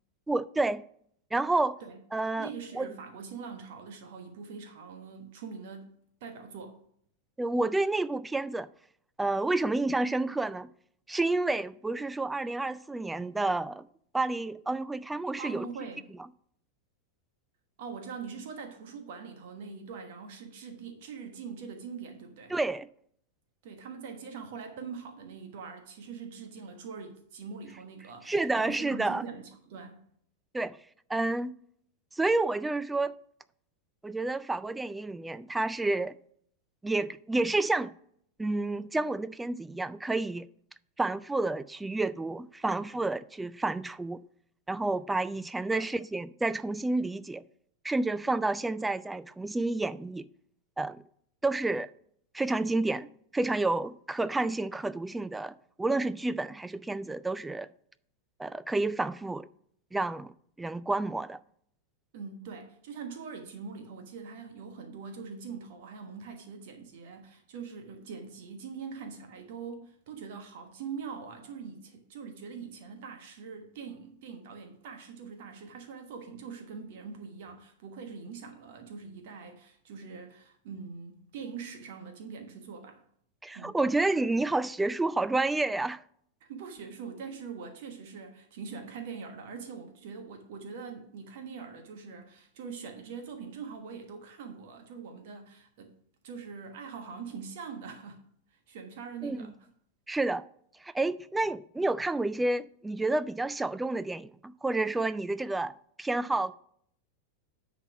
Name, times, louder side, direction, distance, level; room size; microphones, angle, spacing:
voice 1, 0.3-0.8 1.3-1.8 2.1-2.5 2.7-2.9 7.4-8.7 9.2-10.7 11.1-13.9 14.1-15.7 22.5-22.9 28.3-29.2 30.5-30.8 31.1-31.5 32.1-33.1 34.0-36.2 36.8-37.9 38.4-40.5 41.0-44.2 44.7-47.4 47.8-50.3 50.8-51.0 51.4-51.9 52.3-53.1 53.3-57.7 58.4-59.5 59.9-60.3 60.6-61.4 83.4-86.0 99.2-99.5 100.1-100.5 100.8-106.5, right 2 dB, 10° right, 0.3 m, -30 dB
voice 2, 2.4-5.9 6.2-6.8 15.4-16.1 17.8-22.5 23.6-30.0 45.7-45.9 62.1-83.0 83.5-83.8 86.4-95.9 96.2-98.2 98.5-99.7, right 5 dB, 50° right, 1.2 m, -43 dB
10.0 x 4.1 x 5.9 m
figure-of-eight pair, 90°, 0 cm